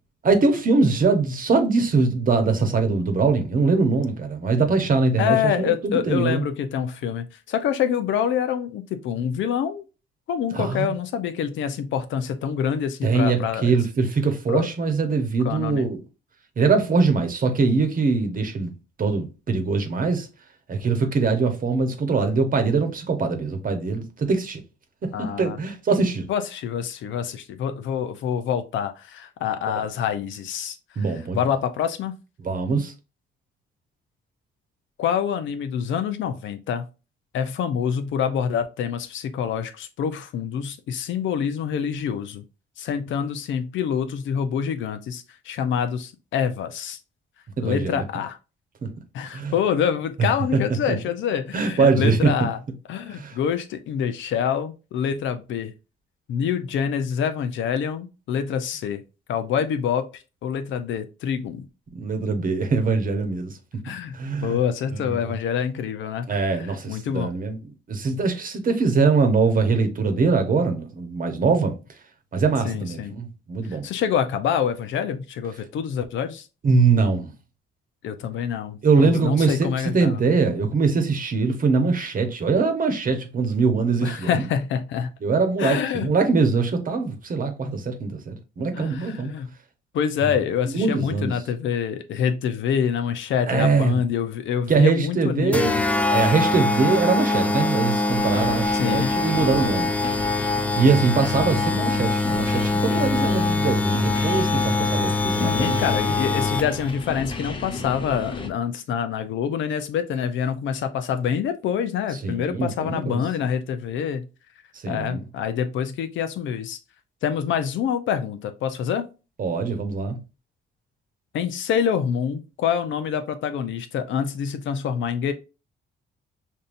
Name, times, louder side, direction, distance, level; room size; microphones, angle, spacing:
voice 1, 0.2-6.4 10.5-10.9 13.0-16.0 16.6-18.7 19.0-20.3 20.7-24.6 25.0-26.3 31.0-31.4 32.4-32.9 47.6-48.0 48.8-48.9 49.3-49.5 50.2-50.6 51.5-52.3 53.1-53.4 61.9-63.5 64.1-64.6 65.0-65.2 66.3-67.6 67.9-71.7 72.3-73.9 76.6-77.3 78.8-84.4 85.2-89.3 90.7-91.3 93.5-94.0 94.7-95.7 96.1-99.9 100.8-106.1 112.2-113.2 114.8-115.2 119.4-120.2, right 4 dB, 45° right, 1.0 m, -22 dB
voice 2, 5.2-9.8 10.3-13.8 14.5-14.7 15.4-15.9 25.1-25.6 26.3-32.1 35.0-36.9 37.3-42.4 42.8-47.0 47.6-48.4 49.1-52.6 52.9-55.7 56.3-59.0 59.3-61.6 63.8-64.2 64.4-67.3 72.6-73.1 73.7-76.5 78.0-80.2 84.0-85.1 85.6-86.1 88.7-89.5 89.9-95.9 98.7-99.2 105.4-114.3 114.9-116.8 117.2-119.0 121.3-125.3, left 8 dB, 75° left, 0.6 m, -26 dB
sound 1, 95.5-106.9, left 3 dB, 5° left, 0.3 m, -23 dB
sound 2, 98.1-108.5, left 3 dB, 25° left, 0.8 m, -34 dB
5.2 x 2.7 x 2.5 m
cardioid pair, 90°, 20 cm